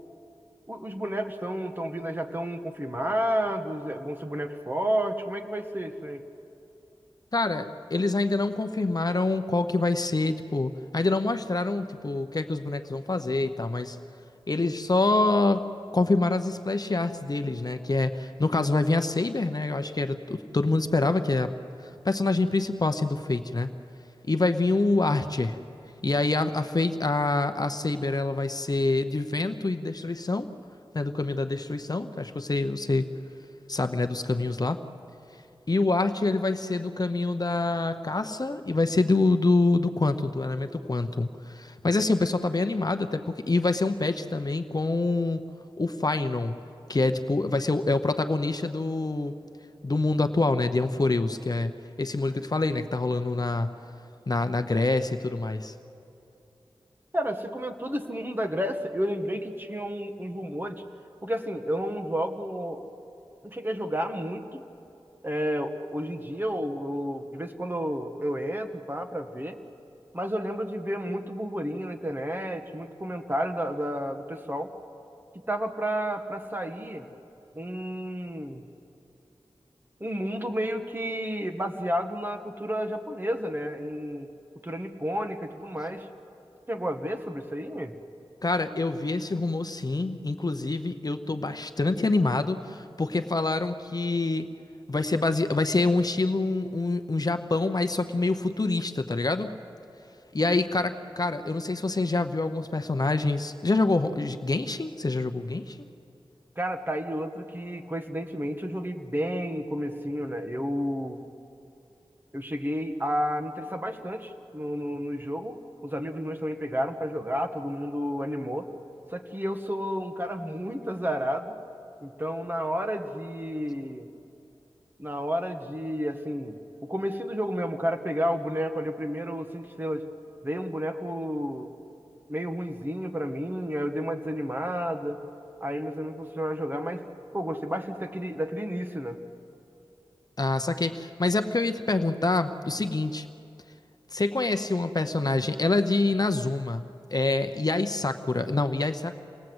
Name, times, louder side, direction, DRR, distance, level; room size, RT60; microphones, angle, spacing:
voice 1, 0.7-6.2 57.1-60.8 61.2-62.9 63.4-64.6 65.2-69.6 70.1-74.7 75.5-77.1 77.5-78.6 80.0-84.3 84.6-86.1 86.7-87.9 106.5-111.2 112.3-115.6 115.8-118.7 119.1-121.5 122.0-124.1 125.0-126.5 126.8-130.1 130.4-131.7 132.3-135.3 135.6-137.0 137.3-139.2, equal, 20° right, 5 dB, 1.6 m, -31 dB
voice 2, 7.3-14.0 14.5-15.6 15.9-21.5 21.8-23.7 24.3-25.6 26.0-30.5 30.9-33.1 33.7-34.8 35.7-45.4 45.8-46.6 46.9-49.3 49.8-53.8 54.3-55.8 88.4-94.5 94.9-99.5 100.3-105.8 140.4-143.3 144.1-146.8 147.1-149.1, left 2 dB, 45° left, 8 dB, 0.8 m, -26 dB
28.0 x 19.5 x 8.0 m, 2.8 s
wide cardioid pair, 60°, 9 cm